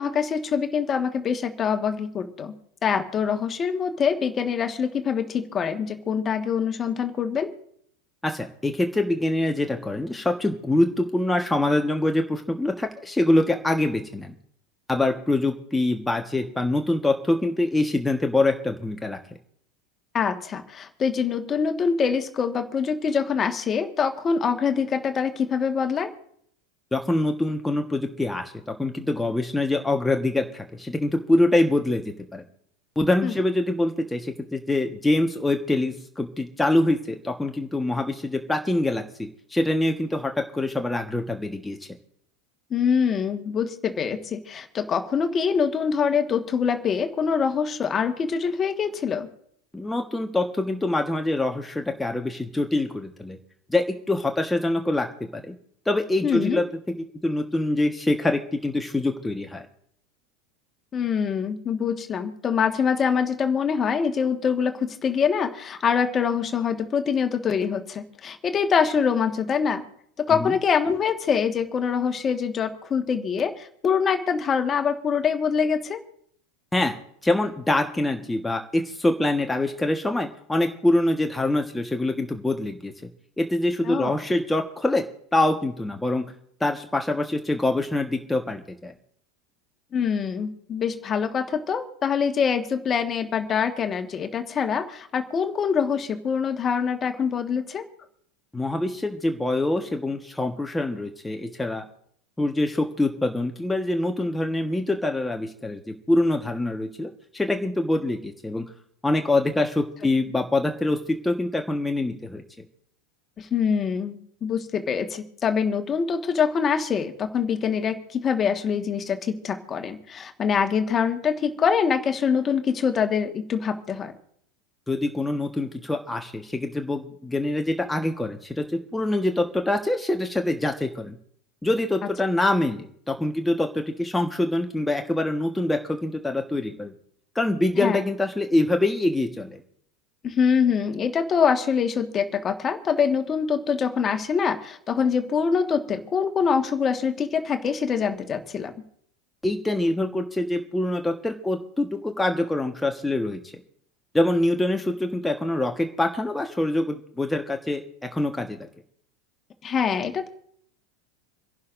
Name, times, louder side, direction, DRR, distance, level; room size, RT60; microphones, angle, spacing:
voice 1, 0.0-2.5 2.8-7.5 20.1-26.1 33.2-33.3 42.7-49.3 56.2-56.6 60.9-69.8 70.2-76.0 83.8-84.1 89.9-97.8 113.4-114.1 114.4-124.1 137.8-138.0 140.2-148.7 159.6-160.3, left 6 dB, 30° left, 7 dB, 1.7 m, -24 dB
voice 2, 8.2-14.3 14.9-19.2 26.9-32.4 32.9-41.8 49.7-53.4 53.7-55.1 55.3-55.5 55.8-57.0 57.2-59.7 70.3-70.5 76.7-77.0 77.2-82.9 83.4-85.0 85.3-86.2 86.6-88.9 98.5-101.8 102.4-108.7 109.0-112.4 124.9-131.1 131.6-136.9 137.3-139.6 149.4-153.5 154.1-158.6, left 2 dB, 10° left, 3 dB, 1.4 m, -25 dB
28.0 x 11.5 x 2.6 m, 0.67 s
figure-of-eight pair, 80°, 0 cm